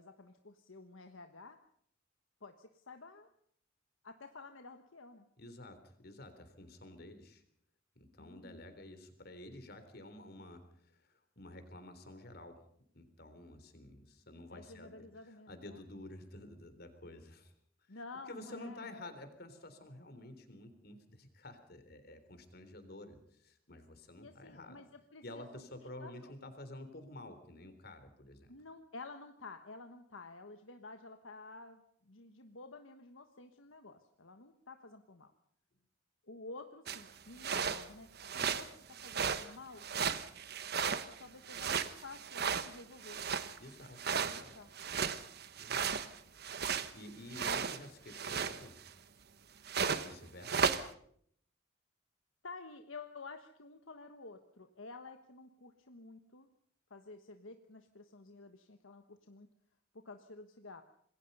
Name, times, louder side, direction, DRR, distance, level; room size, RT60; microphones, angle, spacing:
voice 1, 0.0-1.6 2.4-3.3 4.0-5.2 8.2-8.6 14.5-15.8 17.9-18.9 24.2-25.7 26.0-26.3 28.5-35.3 36.3-38.1 38.3-39.8 40.9-43.2 44.2-44.7 52.4-56.5 56.9-59.5 59.9-60.8, left 3 dB, 75° left, 6 dB, 1.3 m, -51 dB
voice 2, 5.4-7.4 8.0-12.6 12.9-17.5 17.9-18.0 18.3-24.8 25.2-28.5 43.6-44.5 45.6-45.9 46.9-48.8 49.9-50.6, left 1 dB, 50° left, 9 dB, 3.7 m, -51 dB
sound 1, 36.9-37.0 37.4-37.9 38.2-38.7 38.9-39.5 39.8-41.2 41.4-43.6 44.0-46.9 47.3-47.8 48.1-48.9 49.7-50.1 50.4-50.8, right 6 dB, 50° right, 1.2 m, -35 dB
26.5 x 21.0 x 5.5 m, 0.65 s
head